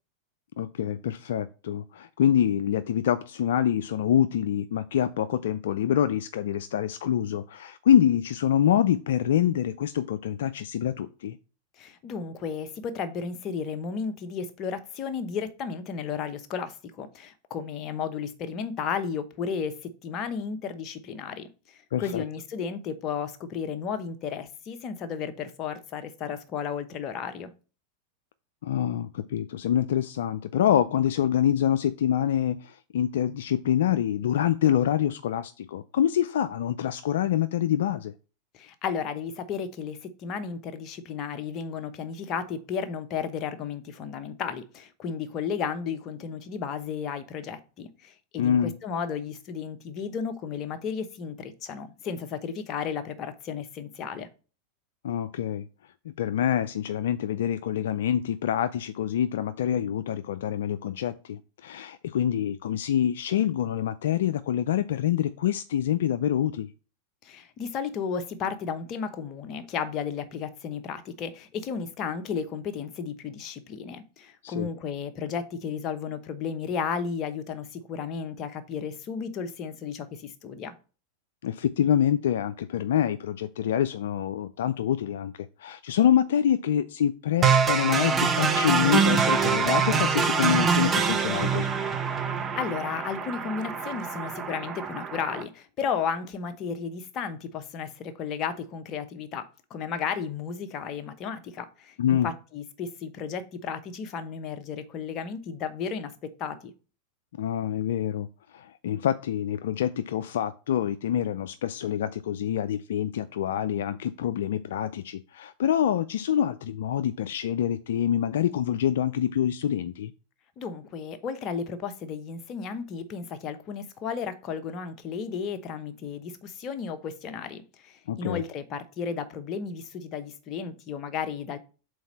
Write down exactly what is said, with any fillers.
Okay, perfetto. Quindi le attività opzionali sono utili, ma chi ha poco tempo libero rischia di restare escluso. Quindi ci sono modi per rendere queste opportunità accessibili a tutti? Dunque, si potrebbero inserire momenti di esplorazione direttamente nell'orario scolastico, come moduli sperimentali oppure settimane interdisciplinari. Così ogni Perfetto. studente può scoprire nuovi interessi senza dover per forza restare a scuola oltre l'orario. Ah, ho capito, sembra interessante. Però quando si organizzano settimane interdisciplinari durante l'orario scolastico, come si fa a non trascurare le materie di base? Allora, devi sapere che le settimane interdisciplinari vengono pianificate per non perdere argomenti fondamentali, quindi collegando i contenuti di base ai progetti. Ed in Mh. questo modo gli studenti vedono come le materie si intrecciano, senza sacrificare la preparazione essenziale. Ah, okay. E per me sinceramente vedere i collegamenti pratici così tra materie aiuta a ricordare meglio i concetti. E quindi come si scelgono le materie da collegare per rendere questi esempi davvero utili? Di solito si parte da un tema comune, che abbia delle applicazioni pratiche e che unisca anche le competenze di più discipline. Sì. Comunque, progetti che risolvono problemi reali aiutano sicuramente a capire subito il senso di ciò che si studia. Effettivamente anche per me i progetti reali sono tanto utili anche. Ci sono materie che si prestano magari più facilmente a essere collegate perché si conoscono così bene. Allora, alcune combinazioni sono sicuramente più naturali, però anche materie distanti possono essere collegate con creatività, come magari musica e matematica. Mh. Infatti, spesso i progetti pratici fanno emergere collegamenti davvero inaspettati. Ah, è vero. E infatti nei progetti che ho fatto i temi erano spesso legati così ad eventi attuali e anche problemi pratici. Però ci sono altri modi per scegliere temi, magari coinvolgendo anche di più gli studenti? Dunque, oltre alle proposte degli insegnanti, pensa che alcune scuole raccolgono anche le idee tramite discussioni o questionari. Ok. Inoltre, partire da problemi vissuti dagli studenti o magari da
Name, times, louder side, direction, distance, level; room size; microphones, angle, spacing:
voice 1, 0.6-11.4 21.9-22.2 28.6-38.1 48.4-48.8 55.0-55.7 56.1-66.7 74.4-74.7 81.4-85.3 85.6-91.7 102.0-102.3 107.4-108.3 108.5-120.1 128.1-128.4, left 10 dB, 75° left, 0.3 m, -26 dB
voice 2, 11.8-27.5 38.5-54.3 67.2-80.7 92.6-106.6 120.6-131.6, left 6 dB, 40° left, 0.9 m, -33 dB
sound 1, 87.4-95.4, right 5 dB, 20° right, 1.0 m, -25 dB
4.7 x 4.1 x 5.5 m
hypercardioid pair, 100°, 0 cm